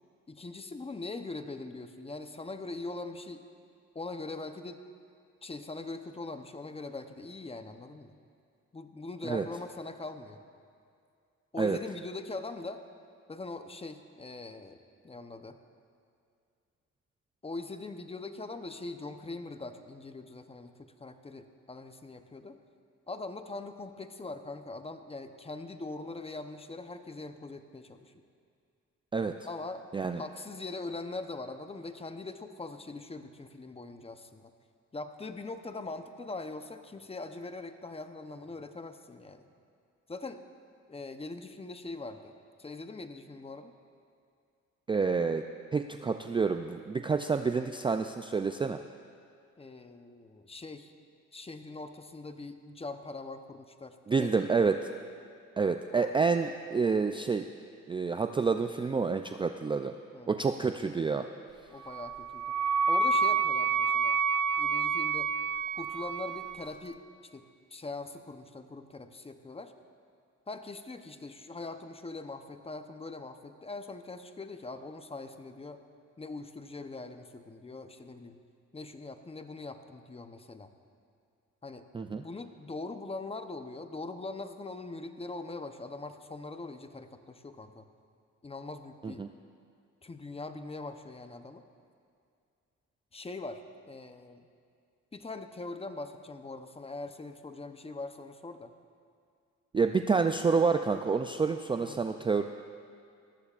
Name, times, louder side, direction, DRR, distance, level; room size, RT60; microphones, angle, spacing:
voice 1, 0.3-3.5 3.9-4.8 5.4-8.1 8.7-10.4 11.5-12.8 13.3-15.6 17.4-22.6 23.1-28.1 29.4-29.8 30.2-34.5 34.9-39.5 40.1-40.4 40.9-42.3 42.6-43.7 49.6-50.9 51.3-54.4 55.9-56.1 60.1-60.3 61.7-62.5 62.9-64.2 64.6-65.3 65.7-67.0 67.3-67.4 67.7-69.7 70.5-75.8 76.2-78.4 78.7-80.7 81.6-81.9 82.1-87.9 88.4-89.3 90.0-91.6 93.1-93.6 93.9-94.5 95.1-98.7 101.8-102.0, left 3 dB, 20° left, 8 dB, 0.8 m, -42 dB
voice 2, 44.9-45.4 45.7-48.8 54.1-54.8 55.6-57.5 57.9-59.9 60.3-61.3 81.9-82.2 89.0-89.3 99.7-102.4, right 5 dB, 15° right, 6 dB, 0.3 m, -28 dB
Wind instrument woodwind instrument, 61.9-66.6, right 5 dB, 70° right, 0.6 m, -28 dB
19.0 x 14.0 x 2.5 m, 2.3 s
cardioid pair, 90°, 30 cm